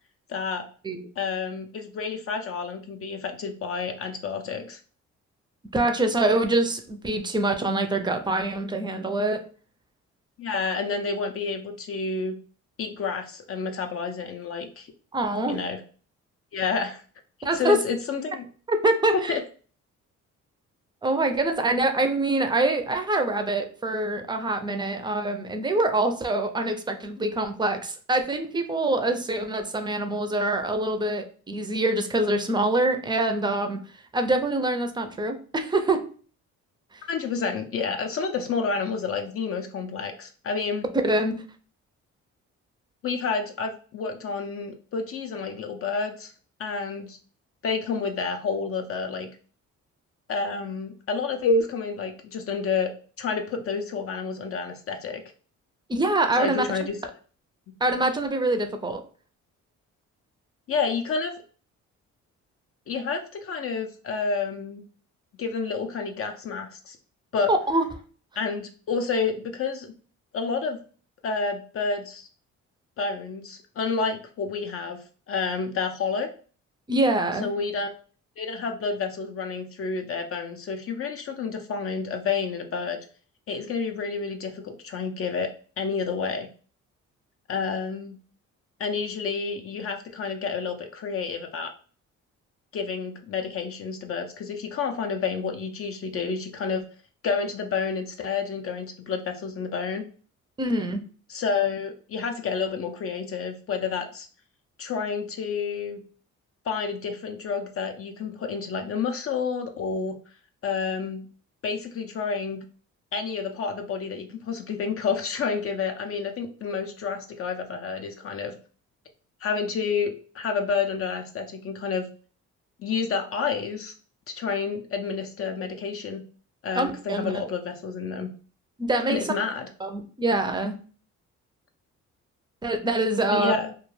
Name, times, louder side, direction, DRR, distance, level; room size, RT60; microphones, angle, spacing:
voice 1, 0.3-0.6 1.2-4.8 10.4-12.3 12.8-14.9 15.5-15.8 16.5-17.0 17.5-18.5 19.3-19.4 37.1-40.9 43.0-46.3 46.6-47.2 47.6-49.3 50.3-52.9 53.2-55.2 56.4-57.1 60.7-61.4 62.9-64.8 65.4-67.0 67.3-67.5 68.4-69.9 70.3-70.8 71.2-72.3 73.0-75.0 75.3-76.3 77.4-77.9 78.4-83.0 83.5-85.5 85.8-86.5 87.5-88.2 88.8-91.7 92.7-96.8 97.2-100.0 101.3-104.3 104.8-106.0 106.7-110.1 110.6-111.2 111.6-112.6 113.1-118.5 119.4-122.1 122.8-123.9 124.4-126.2 126.6-128.3 129.1-129.7 133.3-133.7, left 5 dB, 50° left, 5 dB, 0.4 m, -29 dB
voice 2, 5.7-9.4 15.1-15.6 17.4-17.8 18.7-19.4 21.0-33.8 34.1-36.0 41.0-41.3 55.9-56.6 57.8-59.0 67.5-67.9 76.9-77.5 100.6-101.0 126.7-127.3 128.8-129.3 129.8-130.7 132.6-133.5, right 2 dB, 15° right, 6 dB, 0.4 m, -25 dB
2.3 x 2.2 x 3.1 m, 0.41 s
cardioid pair, 90°, 30 cm